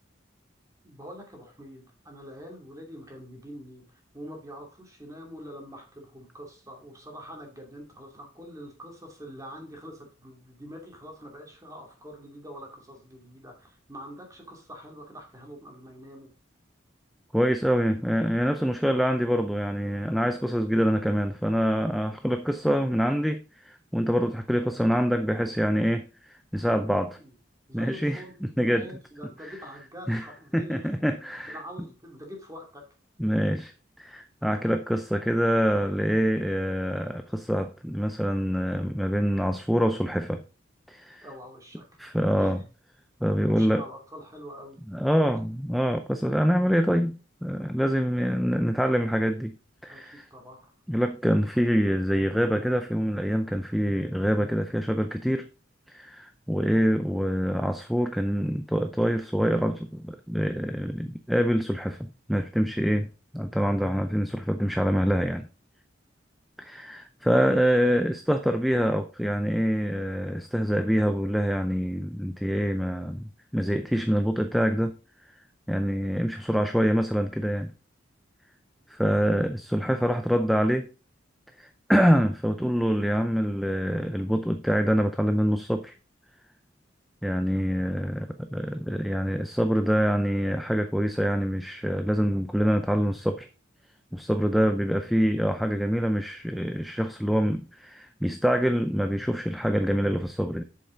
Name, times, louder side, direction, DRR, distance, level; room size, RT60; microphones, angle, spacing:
voice 1, 0.8-16.3 26.7-27.3 27.7-31.1 31.4-32.8 34.4-34.8 41.2-41.8 42.4-42.5 43.4-44.8 49.9-50.0 50.3-50.7 94.8-95.0, equal, 20° right, 1 dB, 2.6 m, -44 dB
voice 2, 17.3-27.1 27.7-28.8 29.4-29.5 30.1-30.3 30.5-31.9 33.2-33.7 34.0-40.4 40.9-41.3 42.0-42.6 43.2-43.8 44.9-49.5 49.8-50.3 50.9-55.5 55.9-65.5 66.6-74.9 75.7-77.7 78.9-80.9 81.6-85.9 87.2-93.5 94.1-100.6, equal, ahead, 7 dB, 0.5 m, -25 dB
8.2 x 7.1 x 3.8 m, 0.33 s
head